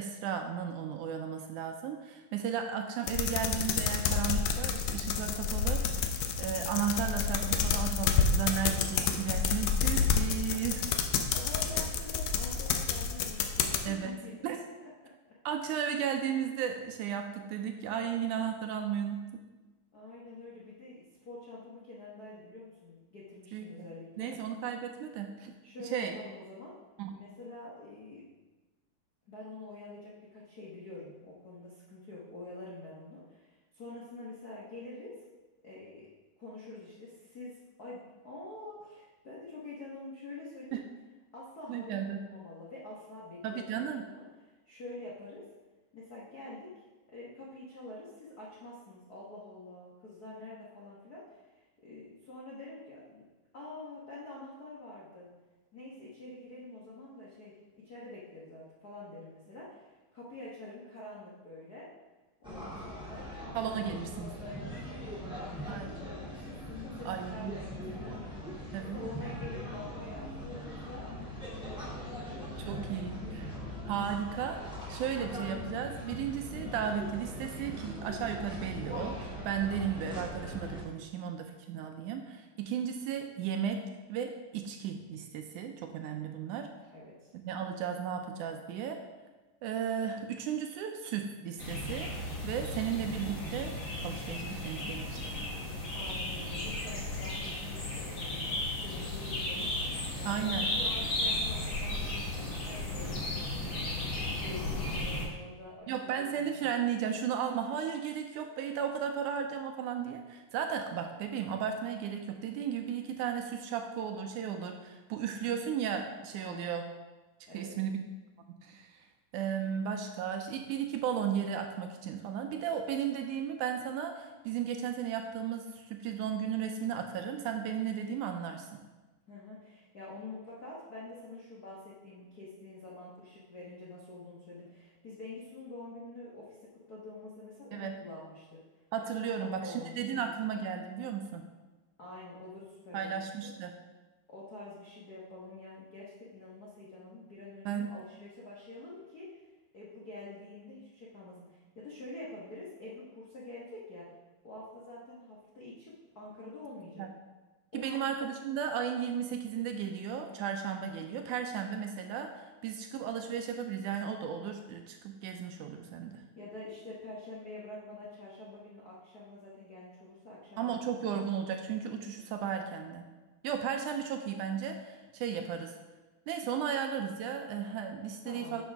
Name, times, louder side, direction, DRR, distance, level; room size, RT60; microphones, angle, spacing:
voice 1, 0.0-10.9 13.9-14.1 14.4-14.6 15.5-19.3 23.5-23.7 24.2-25.5 25.9-26.2 27.0-27.1 40.7-40.8 41.7-42.2 43.4-44.0 63.5-64.3 65.7-65.9 67.1-67.6 68.7-69.0 72.7-73.5 73.9-86.7 87.3-89.0 89.6-92.1 92.4-93.8 94.0-95.3 100.3-100.7 105.9-116.8 117.5-118.0 118.5-119.0 119.3-128.8 137.7-138.0 138.9-141.5 142.9-143.7 147.7-147.9 157.0-157.1 157.7-166.2 170.6-173.1 173.4-175.7 176.3-178.6, right 8 dB, 80° right, 5 dB, 1.9 m, -35 dB
sound 1, 3.1-13.8, left 6 dB, 90° left, 1.5 m, -29 dB
voice 2, 11.3-14.4 14.8-14.9 17.9-18.2 19.9-24.3 25.6-26.7 27.1-28.2 29.3-35.1 35.6-36.1 36.4-40.8 41.3-44.2 44.6-45.4 45.9-46.7 47.1-53.3 53.5-55.3 55.7-57.5 57.8-61.9 62.4-68.6 68.9-71.1 71.5-72.8 73.2-73.3 86.9-87.3 88.0-88.1 95.9-100.5 100.8-106.6 116.3-116.7 117.5-117.8 129.3-138.6 139.4-140.2 142.0-143.5 144.3-149.4 149.7-154.1 154.4-157.1 157.7-158.0 166.4-171.2 178.2-178.6, left 2 dB, 70° left, -6 dB, 0.9 m, -47 dB
trav place femme, 62.4-80.8, equal, ahead, 1.6 m, -41 dB
sound 2, 91.6-105.2, left 1 dB, 45° left, 1.1 m, -35 dB
10.5 x 6.3 x 3.5 m, 1.2 s
omnidirectional pair, 3.9 m